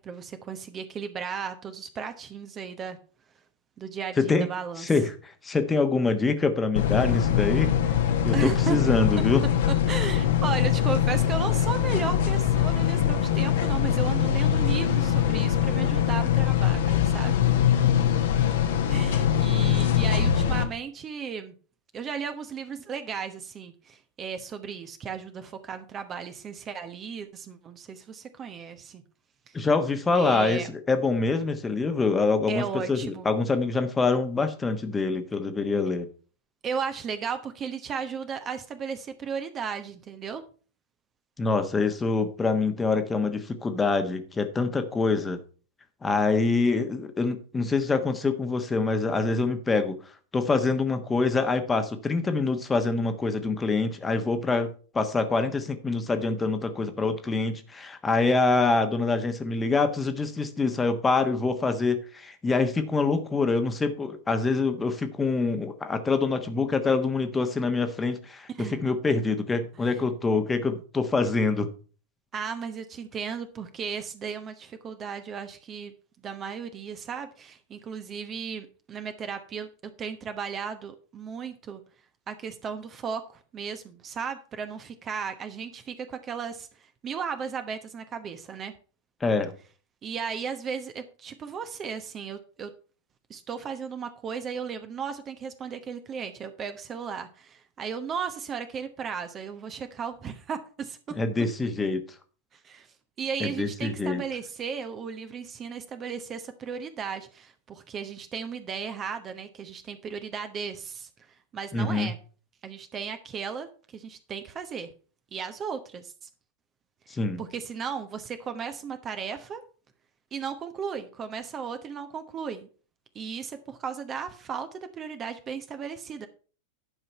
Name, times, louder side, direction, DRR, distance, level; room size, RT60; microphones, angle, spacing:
voice 1, 0.0-3.0 3.8-4.9 8.3-8.8 9.9-17.3 18.9-21.5 21.9-29.0 29.5-29.6 30.1-30.7 32.5-33.3 36.6-40.4 68.6-68.8 72.3-75.9 76.2-79.7 80.0-81.8 82.3-88.7 90.0-92.7 93.3-101.2 102.5-102.9 103.2-111.1 111.5-112.2 112.6-114.9 115.3-116.3 117.1-119.6 120.3-122.7 123.1-126.3, right 6 dB, 25° right, 9 dB, 1.0 m, -35 dB
voice 2, 4.2-4.5 4.8-7.7 8.2-9.4 29.5-36.1 41.4-45.4 46.0-50.0 50.3-71.7 89.2-89.5 101.2-102.0 103.4-104.2 111.7-112.1 117.1-117.4, left 3 dB, 15° left, 8 dB, 1.3 m, -25 dB
sound 1, 6.8-20.6, left 9 dB, 60° left, 1.3 m, -23 dB
11.0 x 5.6 x 5.4 m, 0.38 s
figure-of-eight pair, 90°, 0 cm